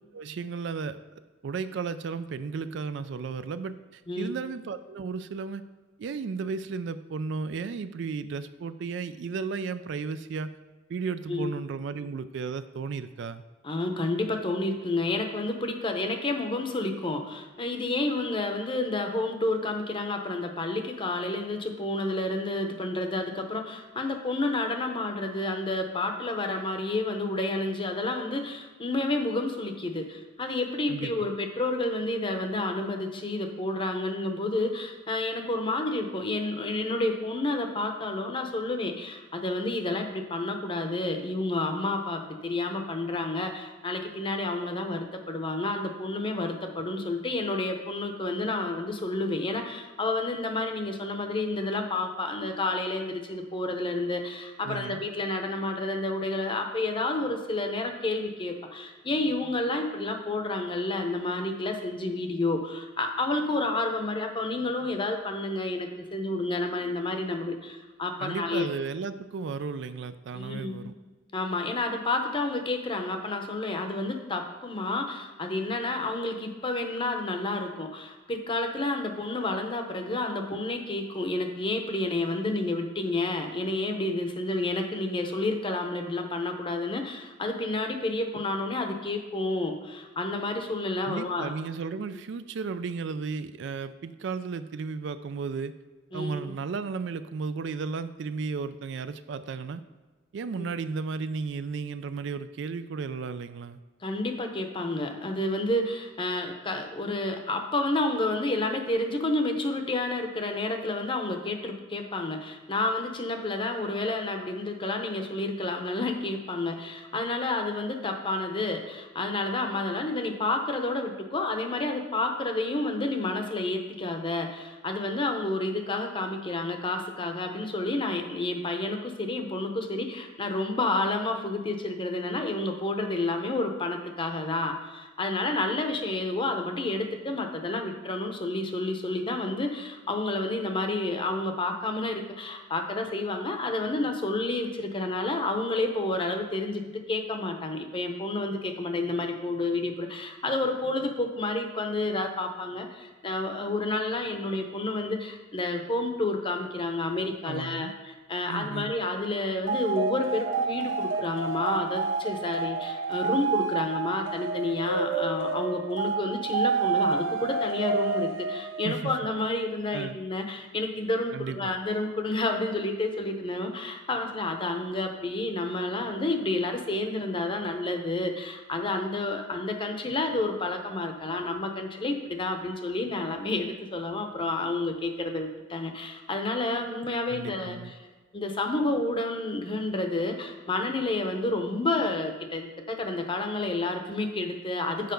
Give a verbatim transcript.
விஷயங்கள்ல அத உடை கலாச்சாரம் பெண்களுக்காக நான் சொல்ல வரல. பட் ம். இருந்தாலுமே பார்த்தீங்கன்னா, ஒரு சிலவங்க ஏன் இந்த வயசுல இந்த பொண்ணோ, ஏன் இப்படி ட்ரெஸ் போட்டு ஏன் இதெல்லாம் ஏன் பிரைவசியா வீடியோ எடுத்து ம். போடணுன்ற மாரி உங்களுக்கு ஏதாவது தோணியிருக்கா? ஆ கண்டிப்பா தோணியிருக்குங்க. எனக்கு வந்து பிடிக்காது. எனக்கே முகம் சுளிக்கும். அ இது ஏன் இவங்க வந்து இந்த ஹோம் டூர் காமிக்கிறாங்க, அப்புறம் அந்த பள்ளிக்கு காலையில எந்திரிச்சு போனதுலேருந்து இது பண்றது, அதுக்கப்புறம் அந்த பொண்ணு நடனம் ஆடுறது, அந்த பாட்டுல வர மாரியே வந்து உடை அணிஞ்சு, அதெல்லாம் வந்து உண்மையாவே முகம் சுளிக்கிது. அது எப்படி இப்படி கண்டிப்பா. ஒரு பெற்றோர்கள் வந்து இத வந்து அனுமதிச்சு இத போடுறாங்கங்கும்போது, அ எனக்கு ஒரு மாதிரி இருக்கும். என் என்னுடைய பொண்ணு அத பார்த்தாலும் நான் சொல்லுவேன். அத வந்து இதெல்லாம் இப்படி பண்ணக்கூடாது. இவுங்க அம்மா, அப்பா அப்படி தெரியாம பண்றாங்க. நாளைக்கு பின்னாடி அவங்க தான் வருத்தப்படுவாங்க. அந்த பொண்ணுமே வருத்தப்படும்னு சொல்லிட்டு என்னுடைய பொண்ணுக்கு வந்து நான் வந்து சொல்லுவேன். ஏன்னா, அவ வந்து இந்த மாரி நீங்க சொன்ன மாதிரி இந்த இதெல்லாம் பாப்பா. அந்த காலையில எந்திரிச்சு இது போறதுலேருந்து, அப்புறம் அந்த சரிங்க. வீட்ல நடனம் ஆடுறது, அந்த உடைகள் அப்ப ஏதாவது ஒரு சில நேரம் கேள்வி கேட்பா. "ஏன் இவங்கலாம் இப்படிலாம் போடுறாங்கல்ல, இந்த மாரிக்கெல்லாம் செஞ்சு வீடியோ" அ அவளுக்கு ஒரு ஆர்வம் மாரி. அப்ப நீங்களும் ஏதாவது பண்ணுங்க, எனக்கு இது செஞ்சு விடுங்க. நம்ம இந்த மாரி நம்ம அப்ப கண்டிப்பா நாளை அது எல்லாத்துக்கும் வரும் இல்லைங்களா? தானாவே ம். வரும். ஆமா. ஏன்னா அத பார்த்துட்டு அவங்க கேட்குறாங்க. அப்ப நான் சொல்லுவேன், "அது வந்து தப்புமா. அது என்னன்னா, அவங்களுக்கு இப்ப வேணும்னா அது நல்லாருக்கும். பிற்காலத்துல அந்த பொண்ணு வளர்ந்தா பிறகு அந்த பொண்ணே கேட்கும். எனக்கு ஏன் இப்படி என்னைய வந்து நீங்க விட்டீங்க? என்னைய ஏன் இப்படி இது செஞ்சீங்க? எனக்கு நீங்க சொல்லியிருக்கலாம்ல இப்படிலாம் பண்ணக்கூடாதுன்னு." அது பின்னாடி பெரிய பொண்ணானோனே அது கேட்கும். அந்த மாரி சூழ்நிலைலாம் வரும். கண்டிப்பா. நீங்க சொல்ற மாரி ஃபியூச்சர் அப்படிங்கிறது அ பிற்காலத்துல திரும்பி பார்க்கும்போது, அவங்க ம். நல்ல நிலைமையில இருக்கும்போது கூட இதெல்லாம் திரும்பி ஒருத்தவங்க யாராச்சும் பார்த்தாங்கன்னா, ஏன் முன்னாடி இந்த மாரி நீங்க இருந்தீங்கன்ற மாரி ஒரு கேள்வி கூட எழலாம் இல்லைங்களா? கண்டிப்பா கேட்பாங்க. அது வந்து அ க ஒரு அப்ப வந்து அவங்க வந்து எல்லாமே தெரிஞ்சு கொஞ்சம் மெச்சூரிட்டியான இருக்கிற நேரத்தில வந்து அவங்க கேட்டுரு கேட்பாங்க. நான் வந்து சின்ன பிள்ளை தான். ஒரு வேளை நான் இப்படி இருந்திருக்கலாம், நீங்க சொல்லியிருக்கலாம்லலாம் கேட்பாங்க. அதனால அது வந்து தப்பானது. அதனால தான் அம்மா அதெல்லாம் இத நீ பார்க்கிறதோட விட்டுக்கோ. அதே மாரி அது பார்க்கிறதையும் வந்து நீ மனசுல ஏத்திக்காத. அது வந்து அவங்க ஒரு இதுக்காக காமிக்கிறாங்க, காசுக்காக அப்படின்னு சொல்லி நான் என் என் பையனுக்கும் சரி, என் பொண்ணுக்கும் சரி, நான் ரொம்ப ஆழமா புகுத்தி வச்சிருக்கிறது என்னன்னா, இவங்க போடுறது எல்லாமே ஒரு பணத்துக்காக தான். அதனால நல்ல விஷயம் எதுவோ அத மட்டும் எடுத்துட்டு மத்ததெல்லாம் விட்டுறணும்னு சொல்லி, சொல்லி, சொல்லி தான் வந்து அவங்கள வந்து இந்த மாரி அவங்க பார்க்காமலாம் இருக்க பார்க்க தான் செய்வாங்க. அத வந்து நான் சொல்லி வச்சிருக்கிறனால, அவங்களே இப்போ ஓரளவு தெரிஞ்சுக்கிட்டு கேட்க மாட்டாங்க. இப்ப என் பொண்ணு வந்து கேட்க மாட்டா, இந்த மாரி போடு, வீடியோ போடு. அது ஒரு பொழுதுபோக்கு மாரி உட்காந்து ஏதாவது பார்ப்பாங்க. அ ஒரு நாள்லாம் என்னுடைய பொண்ணு வந்து இந்த ஹோம் டூர் காமிக்கிறாங்க அமெரிக்கால. ஆமாங்க. அ ம், அது ம். மாரி அதுல வந்து ஒவ்வொரு பேருக்கும் வீடு குடுக்குறாங்கம்மா. அதாச்சு சாரி அ ரூம் குடுக்குறாங்கம்மா தனித்தனியா. அ அவங்க பொண்ணுக்கு வந்து சின்ன பொண்ணு தான். அதுக்கு கூட தனியா ரூம் இருக்கு. எனக்கும் அந்த மாரி இருந்தா ஆ, என்ன? எனக்கு இந்த ரூம் குடுங்க, கண்டிப்பா. அந்த ரூம் குடுங்க அப்படின்னு சொல்லிட்டே சொல்லிட்டு இருந்தேன். அவ சொன்னா, "அது அங்க அப்படி. நம்மலாம் வந்து இப்படி எல்லாரும் சேர்ந்து இருந்தா தான் நல்லது. அது அந்த அந்த கண்ட்ரில அது ஒரு பழக்கமா இருக்கலாம். நம்ம கண்ட்ரில இப்படிதான் அப்படின்னு சொல்லி நான் எல்லாமே எடுத்து சொல்லவும், அப்புறம் அவங்க கேட்கறத விட்டுட்டாங்க. அதனால உண்மையாவே இந்த கண்டிப்பாங்க. இந்த சமூக ஊடகன்றது மனநிலைய வந்து ரொம்ப கிட்டத்தட்ட கடந்த காலங்கள்ல எல்லாருக்குமே கெடுத்து, அதுக்கு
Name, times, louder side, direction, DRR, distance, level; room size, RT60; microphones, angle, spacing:
voice 1, 0.1-1.0 1.4-5.6 6.0-10.6 10.9-13.4 30.9-31.3 54.6-55.0 68.2-70.9 91.1-95.7 96.1-99.8 100.3-103.8 157.4-157.9 158.5-159.0 168.8-169.2 169.9-170.2 171.3-171.7 187.3-187.9, right 5 dB, 65° right, 13 dB, 0.3 m, -34 dB
voice 2, 13.6-68.7 70.3-70.9 71.3-91.5 96.1-96.5 100.6-100.7 104.0-187.9 188.3-195.1, left 2 dB, 25° left, 5 dB, 0.7 m, -30 dB
sound 1, 159.6-169.4, right 4 dB, 85° right, 0.9 m, -29 dB
6.7 x 4.6 x 5.2 m, 1.3 s
head